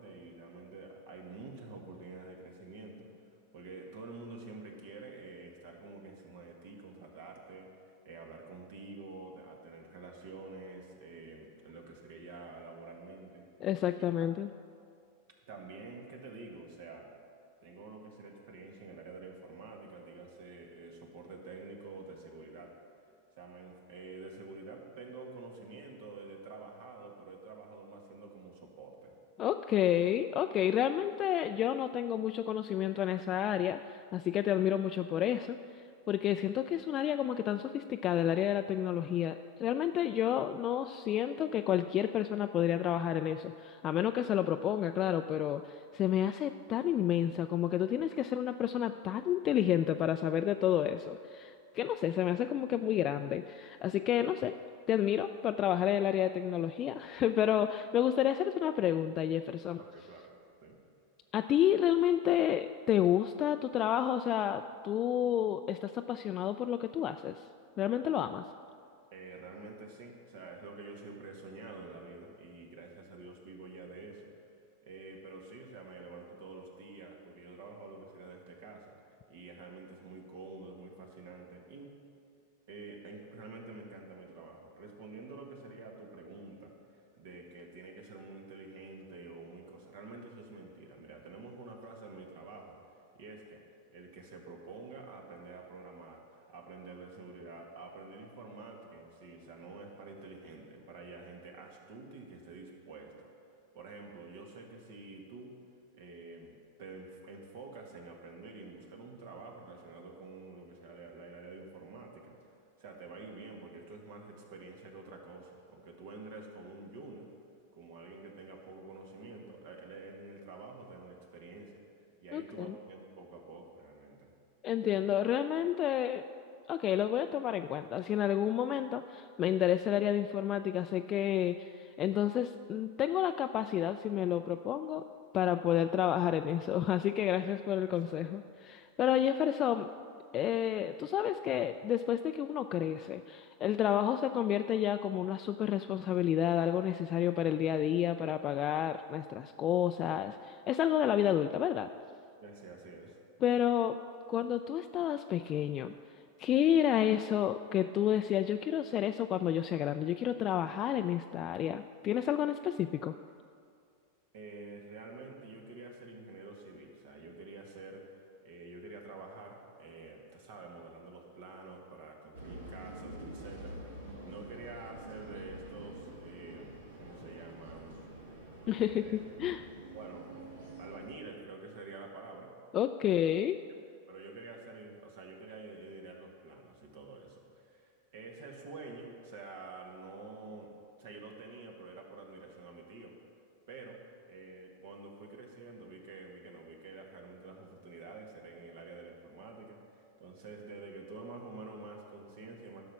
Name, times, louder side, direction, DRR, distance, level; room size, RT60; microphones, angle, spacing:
voice 1, 0.0-13.5 14.0-14.3 15.5-17.1 17.6-22.7 23.4-29.1 59.8-60.8 69.1-74.3 74.8-78.9 79.3-82.0 82.7-93.6 93.9-103.3 103.7-105.6 105.9-112.5 112.8-117.3 117.8-121.8 122.2-124.3 137.4-137.6 137.9-138.2 152.4-153.2 164.3-178.1 179.0-179.2 179.9-180.5 180.8-182.5 183.0-183.2 184.1-193.2 193.7-194.0 194.3-199.8 200.2-202.8, right 3 dB, 65° right, 2 dB, 1.7 m, -48 dB
voice 2, 13.6-14.5 29.4-35.6 36.1-54.5 54.9-59.8 61.3-67.4 67.8-68.5 122.3-122.7 124.6-126.2 126.7-135.0 135.3-139.9 140.3-151.9 153.4-154.0 154.3-155.9 156.4-163.1 178.7-179.1 179.4-179.6 182.7-183.6, left 10 dB, 40° left, 8 dB, 0.3 m, -30 dB
sound 1, 172.3-181.1, right 1 dB, 90° right, 2.0 m, -47 dB
11.5 x 5.8 x 6.1 m, 2.4 s
hypercardioid pair, 100°, 0 cm